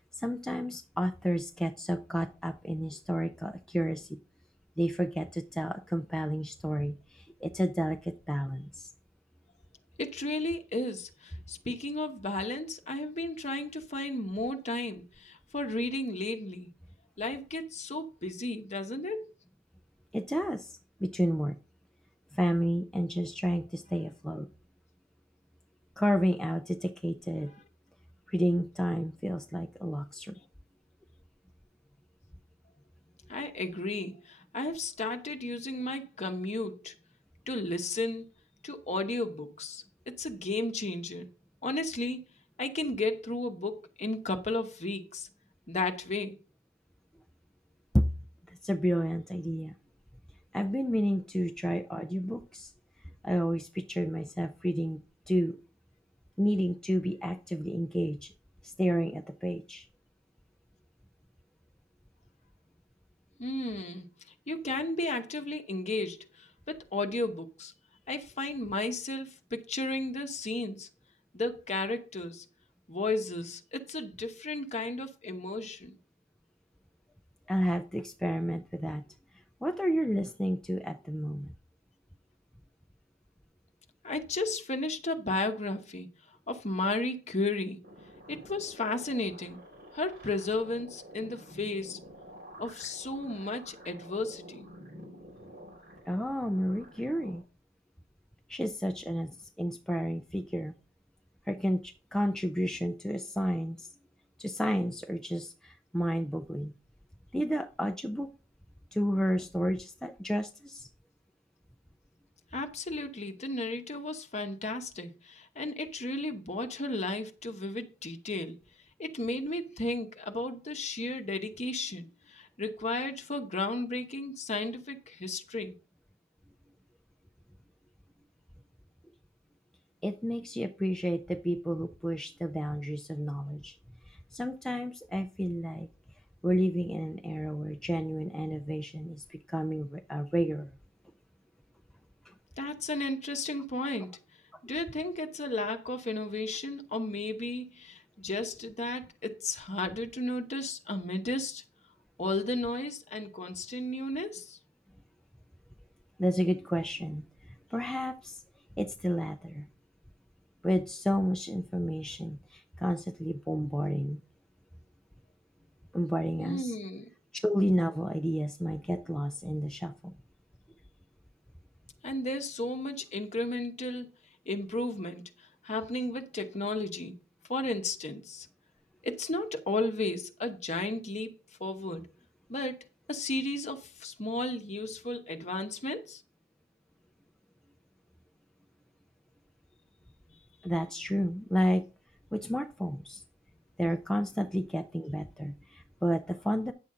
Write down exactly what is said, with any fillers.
Sometimes authors get so caught up in historical accuracy, they forget to tell a compelling story. It's a delicate balance. It really is. Speaking of balance, I have been trying to find more time for reading lately. Life gets so busy, doesn't it? It does, between work, family, and just trying to stay afloat. Carving out dedicated reading time feels like a luxury. I agree. I have started using my commute to listen to audiobooks. It's a game changer. Honestly, I can get through a book in couple of weeks that way. That's a brilliant idea. I've been meaning to try audiobooks. I always pictured myself reading to needing to be actively engaged, staring at the page. Hmm, you can be actively engaged with audiobooks. I find myself picturing the scenes, the characters, voices. It's a different kind of emotion. I'll have to experiment with that. What are you listening to at the moment? I just finished a biography of Marie Curie. It was fascinating, her perseverance in the face of so much adversity. Oh, Marie Curie. She's such an ins- inspiring figure. Her con- contribution to science, to science, are just mind-boggling. Did the audiobook do her story just justice? Absolutely, the narrator was fantastic and it really brought her life to vivid detail. It made me think about the sheer dedication required for groundbreaking scientific history. It makes you appreciate the people who push the boundaries of knowledge. Sometimes I feel like we're living in an era where genuine innovation is becoming ra- uh, rare. That's an interesting point. Do you think it's a lack of innovation or maybe just that it's harder to notice amidst all the noise and constant newness? That's a good question. Perhaps it's the latter. With so much information constantly bombarding, bombarding us, Hmm. truly novel ideas might get lost in the shuffle. And there's so much incremental improvement happening with technology. For instance, it's not always a giant leap forward, but a series of small useful advancements. That's true. Like with smartphones, they're constantly getting better, but the funda-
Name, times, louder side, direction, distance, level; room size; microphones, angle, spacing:
voice 1, 0.1-4.2 4.8-8.9 20.1-21.6 22.3-24.5 26.0-27.5 28.3-30.3 47.9-48.1 48.5-49.8 50.5-52.7 53.2-55.6 56.4-58.3 58.6-59.9 77.5-79.0 79.3-81.5 96.1-97.4 98.5-100.8 101.4-103.9 104.4-106.7 107.3-108.3 108.9-110.9 130.0-133.8 134.1-135.9 136.4-140.7 142.2-142.3 156.2-158.4 158.8-159.7 160.6-164.2 165.9-166.8 167.3-170.1 190.6-191.8 192.3-193.2 193.8-196.7, equal, 5° left, 0.4 m, -31 dB
voice 2, 10.0-16.7 17.2-19.3 33.3-36.9 37.5-38.2 38.6-41.2 41.6-42.2 42.6-45.3 45.7-46.4 63.4-64.1 64.5-67.7 68.1-70.9 71.3-72.4 72.9-76.0 84.0-86.1 86.5-87.8 88.3-89.6 89.9-92.0 92.6-94.7 112.5-118.6 119.0-125.7 142.6-144.1 144.6-151.6 152.2-154.6 166.4-167.1 172.0-174.1 174.5-177.2 177.5-178.5 179.0-181.3 181.6-182.1 182.5-182.8 183.1-186.2, left 2 dB, 35° left, 1.0 m, -34 dB
sound 1, 87.8-97.4, equal, 50° right, 4.7 m, -50 dB
9.6 x 7.0 x 3.8 m
head